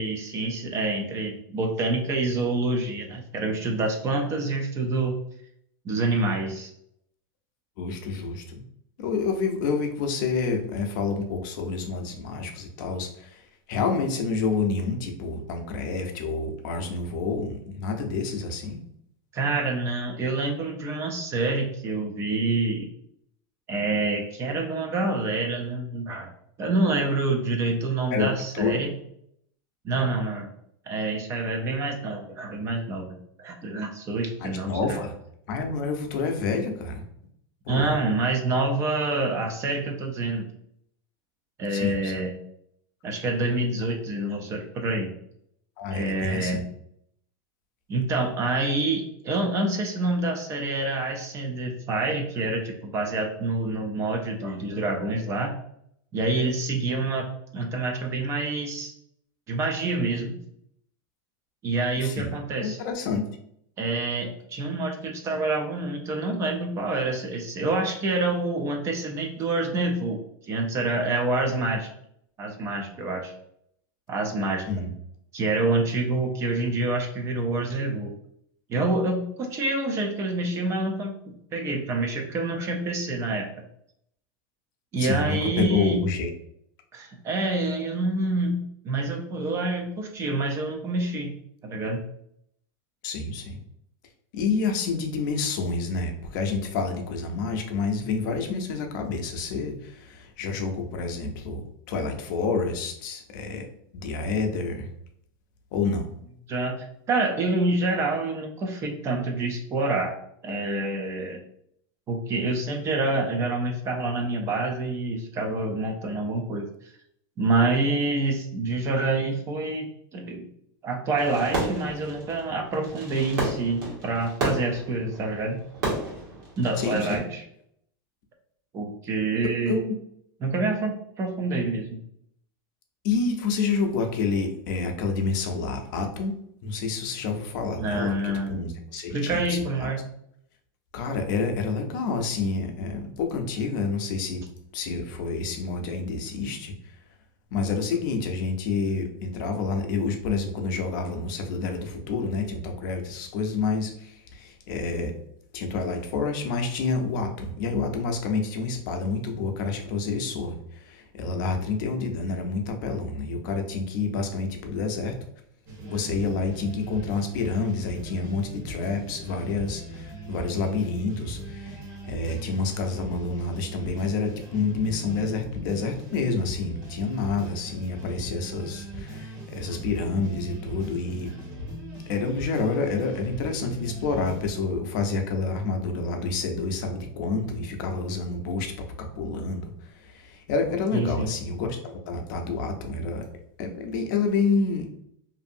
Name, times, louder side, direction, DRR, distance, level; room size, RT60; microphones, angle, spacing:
voice 1, 0.0-5.2 5.8-6.7 19.3-22.9 23.7-26.3 26.6-28.9 29.8-30.5 30.9-35.0 37.7-40.5 41.6-42.3 43.0-45.1 45.9-46.6 47.9-55.5 56.1-57.3 57.5-58.9 59.5-60.4 61.6-62.8 63.8-70.2 70.5-71.9 72.4-73.3 74.1-74.6 75.3-78.1 78.7-81.1 81.5-83.5 84.9-86.1 86.9-91.3 91.6-92.0 106.5-106.8 107.1-110.2 110.4-111.4 112.1-116.9 117.4-119.9 120.1-120.5 120.8-125.6 126.6-127.4 128.7-129.8 130.4-132.0 137.8-138.5 138.9-140.0 190.9-191.3, right 2 dB, 25° right, 3 dB, 0.4 m, -27 dB
voice 2, 7.8-8.4 9.0-18.8 28.1-28.3 28.5-28.8 34.4-35.1 35.5-37.0 37.6-37.9 41.7-42.2 45.8-46.6 62.0-63.3 74.7-74.9 85.0-86.3 93.0-93.6 94.3-103.6 103.9-104.9 105.7-106.0 126.8-127.2 129.4-129.8 133.0-136.3 136.6-138.1 138.5-139.9 140.9-144.4 144.7-146.9 147.5-155.1 155.5-165.2 165.8-181.3 182.1-193.3 193.6-194.9, left 4 dB, 60° left, 4 dB, 0.5 m, -28 dB
Fireworks, 121.2-127.2, right 2 dB, 75° right, 1.3 m, -32 dB
sound 1, 165.7-184.5, right 1 dB, 55° right, 1.4 m, -39 dB
2.6 x 2.5 x 2.6 m, 0.71 s
supercardioid pair, 155°, 12 cm